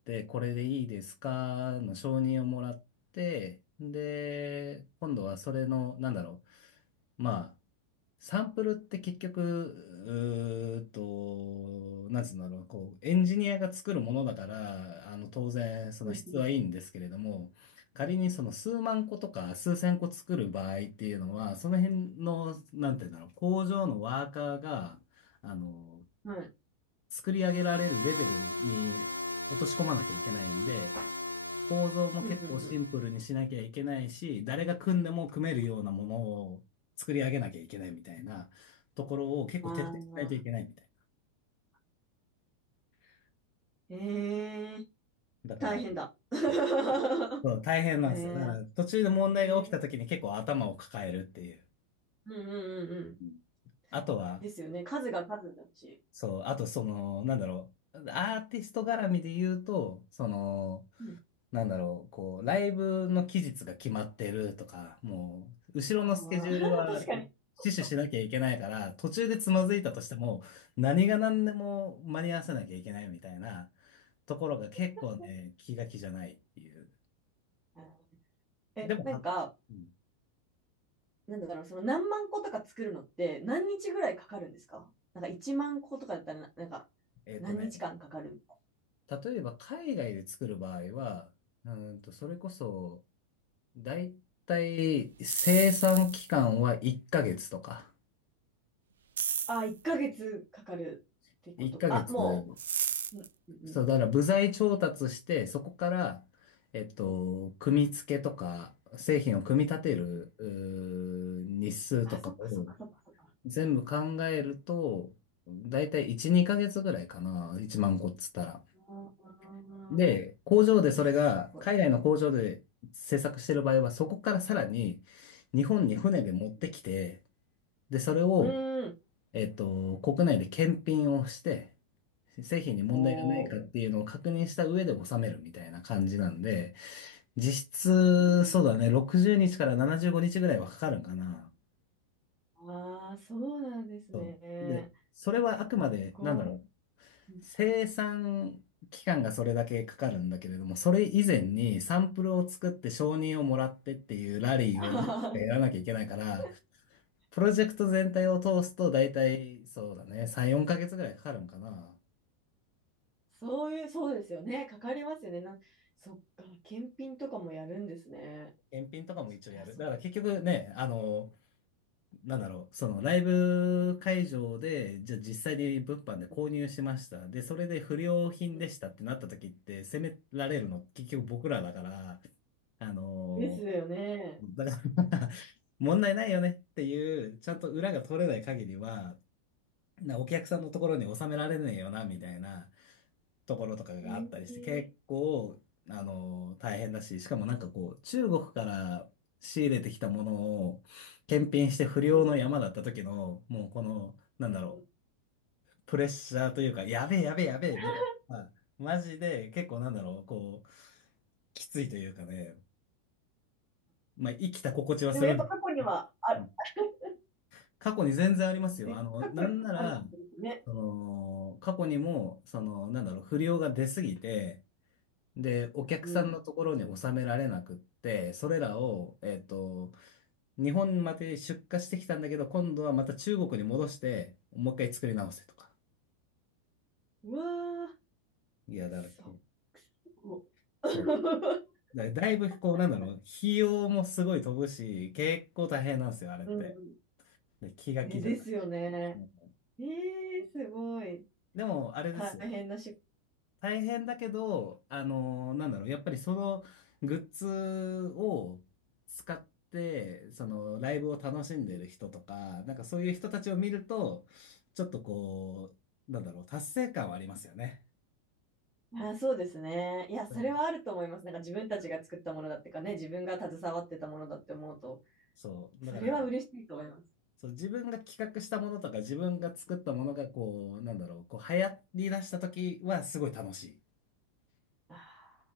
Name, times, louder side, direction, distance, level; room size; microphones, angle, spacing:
voice 1, 0.1-2.8 3.1-6.7 7.2-7.5 8.2-25.0 25.4-26.0 27.1-29.1 29.5-30.9 31.7-36.6 37.1-39.9 40.2-40.7 45.4-45.8 47.4-51.6 53.2-53.3 53.9-54.4 56.1-57.7 57.9-60.8 61.5-67.1 67.6-76.9 78.8-79.2 87.3-87.7 89.1-91.3 91.6-93.0 93.8-94.2 94.5-97.9 101.6-102.4 103.7-106.2 106.7-112.7 113.4-115.1 115.5-118.6 119.9-122.6 123.0-127.2 127.9-128.5 129.3-131.7 132.4-141.5 144.1-144.3 144.6-144.9 145.2-146.6 147.0-147.2 147.4-148.6 148.9-155.0 155.3-156.4 157.3-161.9 168.7-171.3 172.2-182.2 182.8-183.6 184.4-185.5 185.8-189.1 190.0-192.9 193.5-195.6 195.9-199.1 199.4-204.1 204.4-204.8 205.9-207.9 208.3-208.4 208.8-211.0 211.5-212.5 214.2-215.4 217.5-220.0 220.7-224.6 225.4-230.2 230.6-235.7 238.7-239.4 240.9-241.1 241.9-246.7 247.6-248.3 249.1-249.3 251.5-252.4 253.6-258.6 259.3-259.4 259.7-265.7 266.1-267.8 270.3-270.4 275.4-276.2 277.4-283.7, left 9 dB, 40° left, 0.6 m, -32 dB
voice 2, 16.0-16.4 26.2-26.5 30.9-31.1 32.2-32.7 39.6-40.3 43.9-44.8 45.6-47.4 48.0-48.5 49.3-49.6 52.3-53.2 54.4-56.0 61.0-61.2 66.0-67.2 67.6-67.9 77.7-77.9 78.8-79.5 81.3-84.9 85.1-86.8 87.4-88.3 99.5-101.0 101.6-102.4 103.1-103.8 109.9-110.2 112.1-112.2 112.8-112.9 118.9-120.0 121.5-121.6 128.4-128.9 132.9-133.5 142.6-144.8 146.2-146.4 147.3-147.4 154.7-155.4 156.4-156.5 163.4-165.8 166.0-168.5 169.5-169.6 178.5-178.6 183.4-184.4 194.0-194.8 202.1-202.2 204.7-204.8 207.7-208.1 215.1-217.1 218.8-218.9 219.2-219.5 219.8-220.6 226.0-226.3 237.2-237.9 239.0-239.3 239.7-239.8 240.2-240.4 240.8-241.6 246.5-246.9 248.0-249.2 249.8-251.2 252.1-252.9 261.7-261.8 268.9-275.0 275.8-277.0 284.9-285.4, right 3 dB, 10° right, 1.6 m, -36 dB
sound 1, 27.4-33.2, left 2 dB, 90° left, 0.4 m, -36 dB
sound 2, 95.1-96.4 99.2-99.7 102.6-103.3, right 8 dB, 65° right, 0.3 m, -32 dB
4.8 x 2.5 x 2.9 m
figure-of-eight pair, 90°, 0 cm